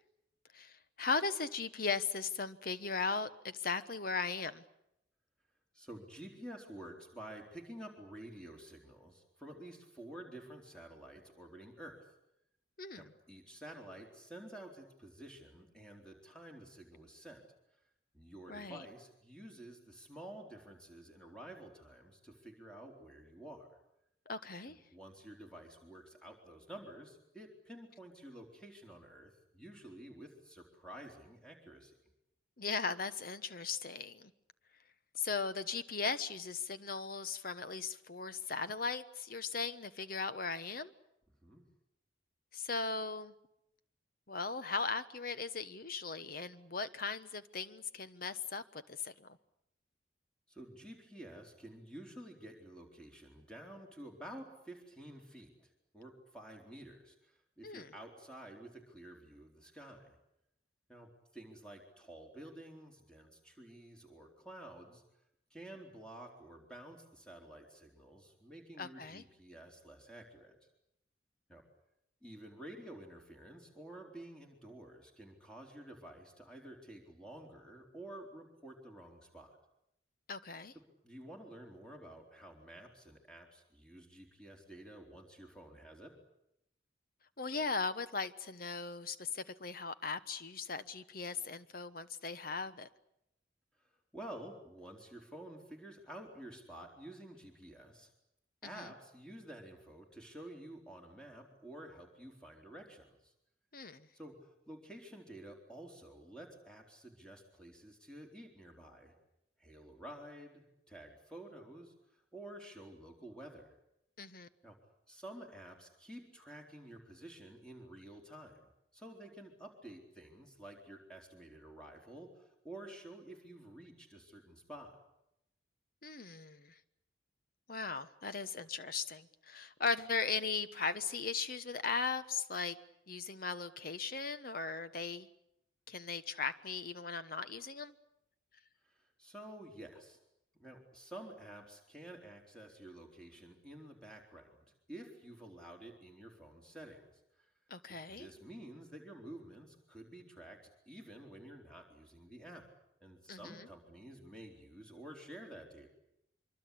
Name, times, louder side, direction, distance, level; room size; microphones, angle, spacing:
voice 1, 0.5-4.6 12.8-13.0 18.5-18.8 24.3-24.8 32.6-34.3 35.1-40.9 42.5-43.3 44.3-49.3 57.6-57.9 68.8-69.2 80.3-80.7 87.4-92.9 98.7-98.9 103.7-104.1 114.2-114.5 126.0-126.7 127.7-132.8 133.1-135.3 135.9-137.9 147.7-148.3 153.3-153.7, left 4 dB, 50° left, 1.2 m, -38 dB
voice 2, 5.7-12.0 13.0-17.4 18.1-23.7 24.7-32.0 41.4-41.6 50.5-60.1 60.9-65.0 65.5-70.5 71.5-71.6 72.2-79.5 81.0-86.1 93.8-98.1 98.6-103.3 104.1-109.1 109.6-113.7 114.6-114.8 115.1-118.6 118.9-125.0 138.8-140.2 140.5-147.0 147.3-147.5 148.1-150.6 150.9-152.6 153.0-155.9, right 1 dB, 5° left, 4.1 m, -51 dB
25.0 x 24.0 x 8.5 m
head